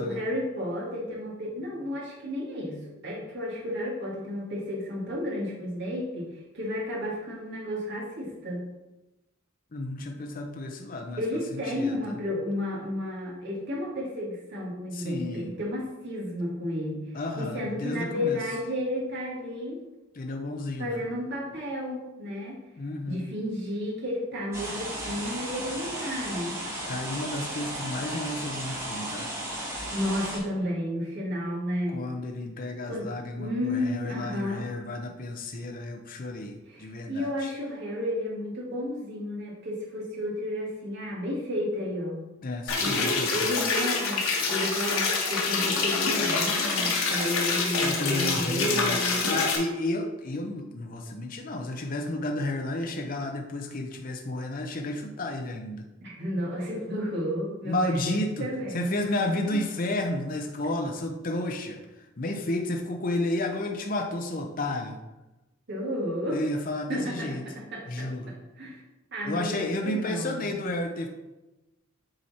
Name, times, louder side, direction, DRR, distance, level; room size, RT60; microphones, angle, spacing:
voice 1, 0.0-8.7 11.2-19.8 20.8-22.6 23.1-26.6 29.9-32.0 32.8-33.1 33.3-34.6 36.7-42.2 42.8-49.3 56.0-58.9 59.5-59.6 65.7-66.5 66.9-67.4 67.7-68.8 69.1-70.4, left 1 dB, 55° right, -4 dB, 2.1 m, -32 dB
voice 2, 9.7-11.2 11.5-12.2 14.9-15.5 17.1-18.4 20.1-21.0 22.8-23.3 26.9-29.3 31.9-37.5 42.4-43.7 47.8-49.0 49.3-55.8 57.7-58.5 58.7-65.0 66.3-67.4 67.9-68.3 69.2-71.1, left 1 dB, 40° left, 3 dB, 0.7 m, -32 dB
sound 1, 24.5-30.4, right 1 dB, 15° right, 2.4 m, -35 dB
sound 2, 42.7-49.6, left 4 dB, 85° left, 1.5 m, -26 dB
7.8 x 4.3 x 4.2 m, 1.0 s
head